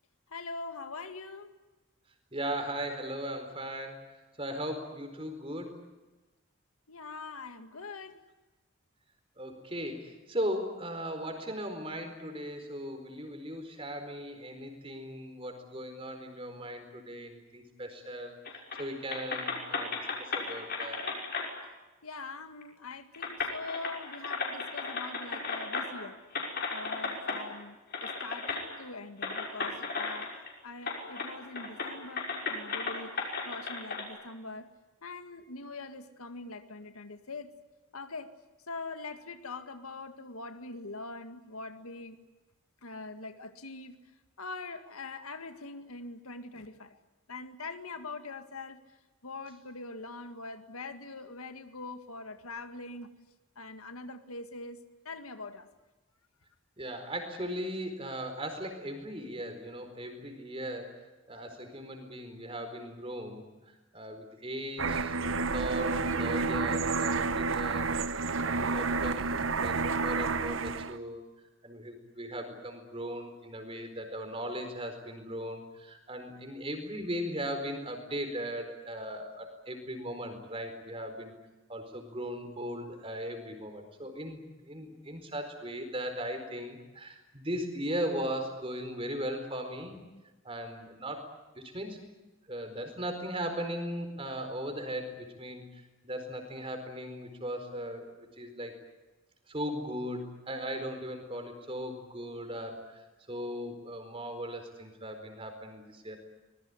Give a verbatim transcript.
Hello, how are you? Yeah, hi, hello, I'm fine. So I hope you too good. Yeah, I am good. Okay, so uh, what's in your mind today? So will you will you share me anything? What's going on in your mind today? Anything special? So we can uh, discuss about that. Yeah, um, I think so. We have to discuss about like uh, this year, uh, from starting to ending, because uh, I it was in December. Uh, we will crossing like December, and New Year is coming like twenty twenty-six. Okay, so let's we talk about what we learn, what we uh, like achieve, or uh, everything in twenty twenty-five. And tell me about yourself. What could you learn? Where, where do you, where you go for a traveling and another places? Tell me about yourself. Yeah, actually, uh, as like every year, you know, every year, uh, as a human being, we have been grown uh, with age, thoughts, and ideas, and our opinions. We have become like more and more mature, and we, we have become grown in a way that our knowledge has been grown, and in every way we have been updated uh, at every moment, right? We have been also grown old uh, every moment. So in in in such way that I think this year was going very well for me, and not which means uh, there's nothing happening uh, over the head, which means there's nothing happening which was uh, which is like so good. I, I don't even call it so good or so uh, marvelous things have been happening this year.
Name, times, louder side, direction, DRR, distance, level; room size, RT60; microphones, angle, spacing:
voice 1, 0.3-1.5 6.9-8.2 22.0-26.2 26.7-33.2 33.4-34.7 35.0-37.5 37.9-38.3 38.7-42.2 42.8-44.0 44.4-47.0 47.3-48.8 49.2-53.1 53.6-55.7, left 3 dB, 80° left, 9 dB, 2.0 m, -43 dB
voice 2, 2.3-5.8 9.4-18.4 18.7-21.1 56.8-71.2 71.6-81.4 81.7-90.0 90.4-92.0 92.5-98.7 99.5-106.2, equal, 25° right, 7 dB, 4.4 m, -38 dB
sound 1, 18.4-18.8 19.1-21.5 22.6-22.7 23.1-26.0 26.3-27.4 27.9-28.6 29.2-30.5 30.8-31.3 31.6-34.0, left 4 dB, 45° left, 5.9 m, -35 dB
sound 2, 64.8-71.0, right 4 dB, 65° right, 1.0 m, -30 dB
25.0 x 21.0 x 9.7 m, 1.1 s
head